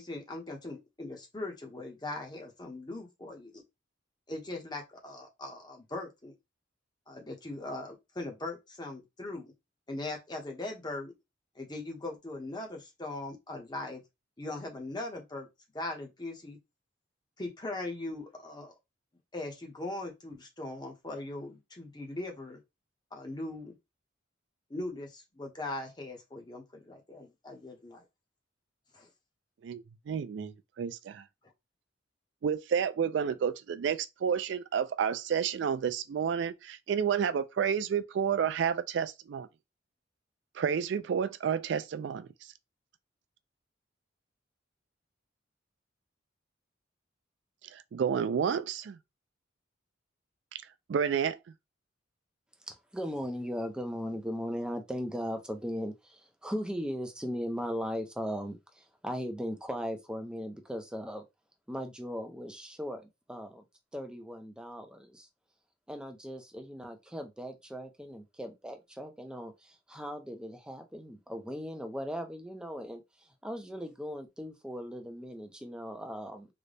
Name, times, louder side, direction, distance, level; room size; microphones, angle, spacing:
voice 1, 0.0-3.6 4.3-6.3 7.1-9.5 9.9-11.1 11.5-14.0 14.4-15.5 15.7-16.6 17.4-18.7 19.3-22.6 23.1-23.7 24.7-28.1 28.9-29.1, left 2 dB, 25° left, 0.8 m, -40 dB
voice 2, 29.6-31.2 32.4-39.5 40.6-42.3 47.7-49.0 50.9-51.4, right 7 dB, 65° right, 0.3 m, -30 dB
voice 3, 52.7-61.2 61.7-63.6 63.9-65.3 65.9-76.5, equal, 5° right, 0.5 m, -38 dB
3.9 x 2.1 x 3.3 m
head